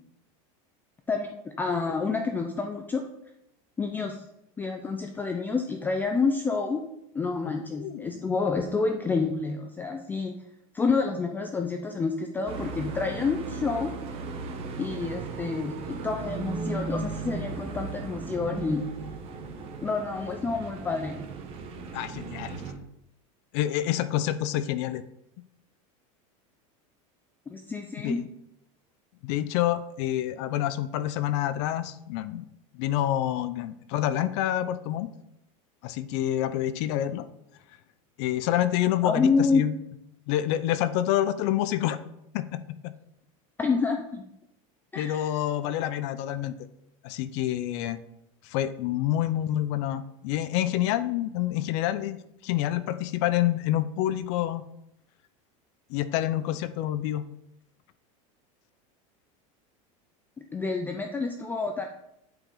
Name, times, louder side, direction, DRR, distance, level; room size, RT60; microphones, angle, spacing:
voice 1, 1.1-3.0 3.8-4.2 4.6-6.8 7.1-10.3 10.7-13.9 14.8-15.8 16.0-18.9 19.8-21.2 27.5-28.2 39.0-39.7 43.6-44.2 44.9-45.3 60.5-61.9, left 4 dB, 10° left, 4 dB, 0.4 m, -28 dB
voice 2, 7.4-8.3 21.9-22.6 23.5-25.0 28.0-28.3 29.2-32.4 32.7-35.1 35.8-37.3 38.2-39.8 40.3-42.0 42.3-42.9 45.0-46.5 47.0-48.0 48.4-52.2 52.4-54.6 55.9-57.2, left 12 dB, 55° left, 13 dB, 0.6 m, -27 dB
sound 1, 12.5-22.7, right 4 dB, 35° right, 1.0 m, -36 dB
8.9 x 5.1 x 3.8 m, 0.80 s
supercardioid pair, 160°, 17 cm